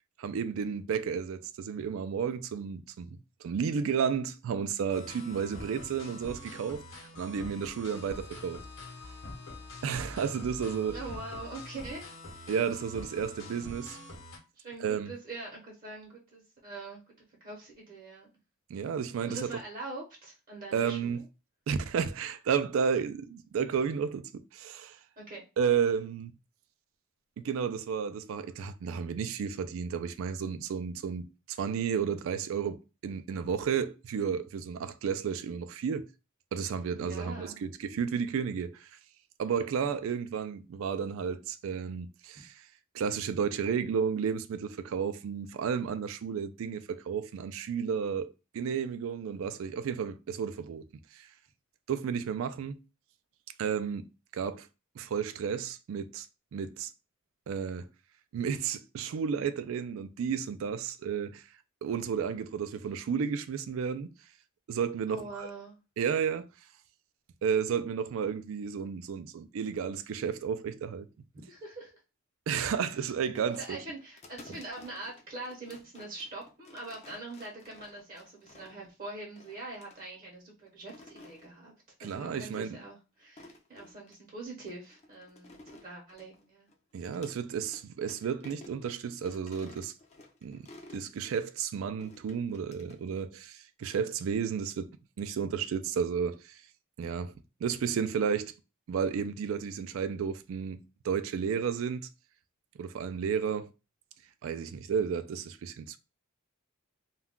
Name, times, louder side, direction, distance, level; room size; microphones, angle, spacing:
voice 1, 0.2-8.6 9.8-11.0 12.5-14.0 14.8-15.1 18.7-19.5 20.7-21.2 21.7-25.0 25.6-26.3 27.4-36.1 36.5-38.9 39.4-42.6 42.9-50.9 51.1-51.3 51.9-52.8 53.6-54.1 54.3-54.7 55.0-56.3 56.5-56.9 57.5-57.9 58.3-61.4 61.8-64.1 64.7-65.5 66.0-66.5 67.4-71.1 72.5-73.8 82.0-82.8 86.9-89.9 90.4-90.7 90.9-94.9 95.2-96.6 97.0-97.3 97.6-98.5 98.9-102.1 102.8-103.7 104.4-106.0, right 7 dB, 70° right, 0.3 m, -32 dB
sound 1, 4.9-14.4, left 1 dB, 70° left, 0.9 m, -45 dB
voice 2, 10.9-12.5 14.6-17.0 17.4-18.3 19.3-21.2 25.2-25.4 36.9-37.6 65.1-65.8 71.5-72.0 73.6-81.7 82.0-86.7, right 2 dB, 45° right, 0.8 m, -43 dB
sound 2, 73.3-78.9 79.3-80.0 80.7-81.5 82.0-82.3 82.6-82.7 83.2-84.2 84.7-87.4 87.7-87.8 88.1-91.1 92.0-93.0, left 2 dB, 30° left, 0.4 m, -53 dB
2.3 x 2.2 x 3.5 m
head